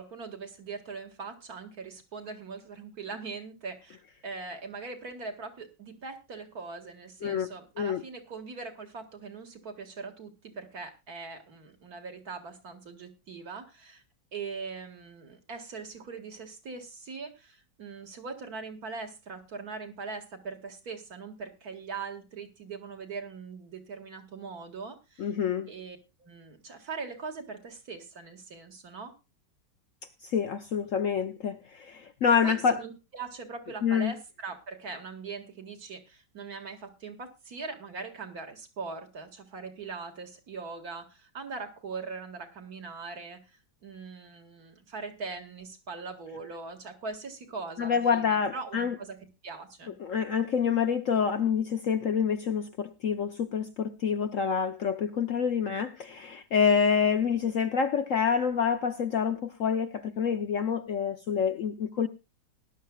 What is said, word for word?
qualcuno dovesse dirtelo in faccia, anche rispondergli molto tranquillamente eh, e magari prendere proprio di petto le cose, nel senso, mm, alla mm. fine convivere col fatto che non si può piacere a tutti, perché è un, una verità abbastanza oggettiva, e um, essere sicuri di se stessi. Mm, se vuoi tornare in palestra, tornare in palestra per te stessa, non perché gli altri ti devono vedere in un determinato modo, mm-hmm. e mm, cioè fare le cose per te stessa, nel senso, no? Sì, assolutamente. No, è una Poi se cosa... non ti piace proprio la Mm. palestra perché è un ambiente che dici non mi ha mai fatto impazzire, magari cambiare sport, cioè fare Pilates, yoga, andare a correre, andare a camminare, mm, fare tennis, pallavolo, cioè qualsiasi cosa Vabbè, alla fine, guarda, però una an- cosa che ti piace. anche mio marito mi dice sempre, lui invece è uno sportivo, super sportivo, tra l'altro, proprio il contrario di me. Eh, lui dice sempre, "Eh, perché non vai a passeggiare un po' fuori? Perché perché noi viviamo eh, sulle, in, in col-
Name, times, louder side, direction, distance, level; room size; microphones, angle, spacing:
voice 1, 0.0-4.0 4.2-14.0 14.3-25.4 25.7-29.1 32.4-49.2 49.4-49.9, right 4 dB, 55° right, 2.4 m, -41 dB
voice 2, 25.2-25.7 30.2-32.8 33.8-34.1 47.8-48.9 50.0-62.1, left 6 dB, 60° left, 0.9 m, -27 dB
19.0 x 11.5 x 2.3 m
omnidirectional pair, 1.9 m